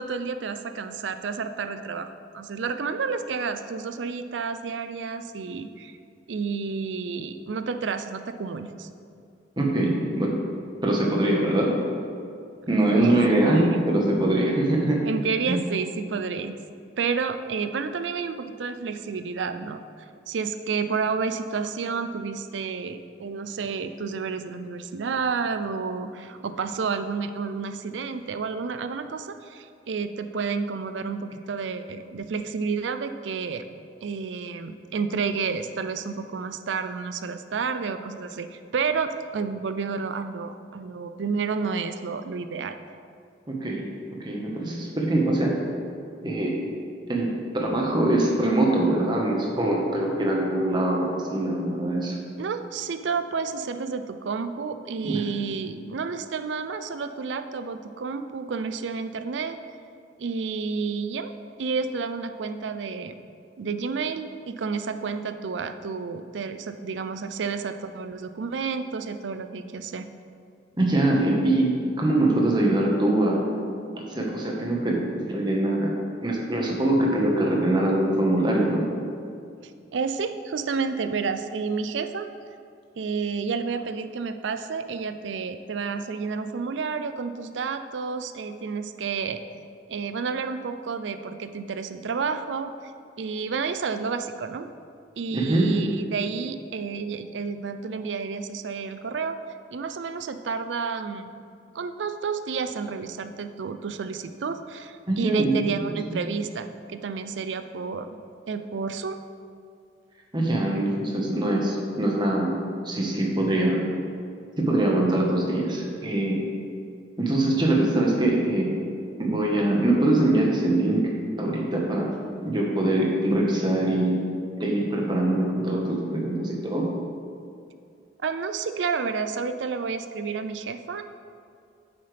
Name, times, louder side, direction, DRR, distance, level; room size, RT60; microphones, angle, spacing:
voice 1, 0.0-2.1 2.3-5.9 6.3-8.9 12.6-13.8 15.1-16.6 17.0-19.8 20.3-33.7 34.0-42.8 52.4-59.6 60.2-63.2 63.6-70.1 79.6-82.3 83.0-89.4 89.9-92.7 93.2-94.7 95.2-99.4 99.7-101.3 101.7-108.1 108.5-109.2 128.2-131.1, right 5 dB, 85° right, 9 dB, 0.5 m, -30 dB
voice 2, 9.6-10.3 10.8-11.8 12.7-15.1 15.5-15.6 43.5-43.9 44.2-45.6 46.2-46.6 47.1-52.1 55.0-55.2 70.8-73.4 73.9-75.9 76.2-78.8 95.3-95.7 105.1-105.5 105.9-106.0 110.3-113.8 114.6-116.4 117.2-118.7 119.2-122.1 122.4-124.2 124.6-126.9, right 1 dB, 25° right, -2 dB, 1.3 m, -23 dB
9.7 x 7.7 x 3.4 m, 2.4 s
head